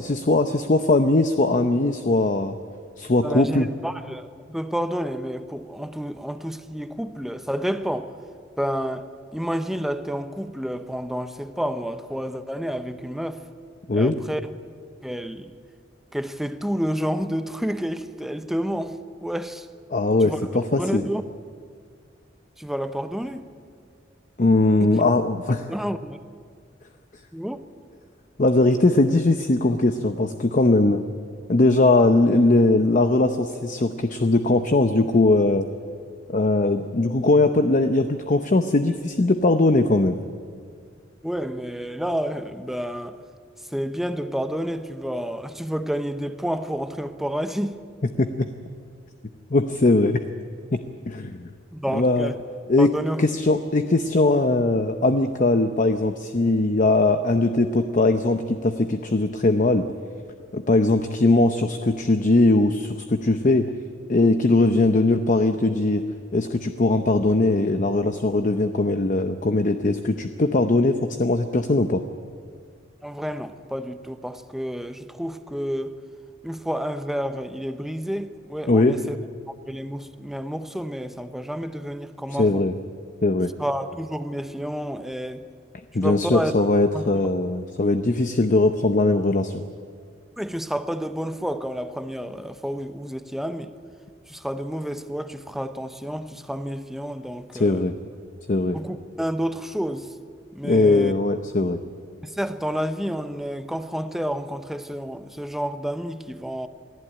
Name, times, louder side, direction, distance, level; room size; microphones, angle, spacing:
voice 1, 0.0-2.5 3.0-3.7 13.9-14.1 19.9-21.0 24.4-25.7 28.4-31.0 31.5-35.7 36.3-40.2 48.2-48.5 49.5-50.2 50.7-50.8 51.1-51.5 51.9-52.3 52.7-52.9 53.2-59.8 60.5-63.7 64.1-66.0 66.3-72.0 78.7-79.0 82.4-82.7 83.2-83.5 85.9-89.6 97.5-98.0 98.5-98.8 100.6-101.8, left 2 dB, 40° left, 0.7 m, -20 dB
voice 2, 3.2-8.1 8.6-13.4 13.9-14.4 15.0-15.5 16.1-19.7 20.2-20.4 20.8-21.2 22.6-23.5 25.7-26.2 27.3-27.6 41.2-43.2 43.7-47.8 51.7-52.4 52.8-53.2 73.0-76.0 76.4-79.2 79.7-82.6 83.6-85.4 86.0-86.5 86.9-87.1 90.4-93.7 94.3-97.8 98.7-100.1 100.5-101.1 102.2-106.7, equal, ahead, 0.8 m, -30 dB
23.5 x 15.0 x 8.8 m
head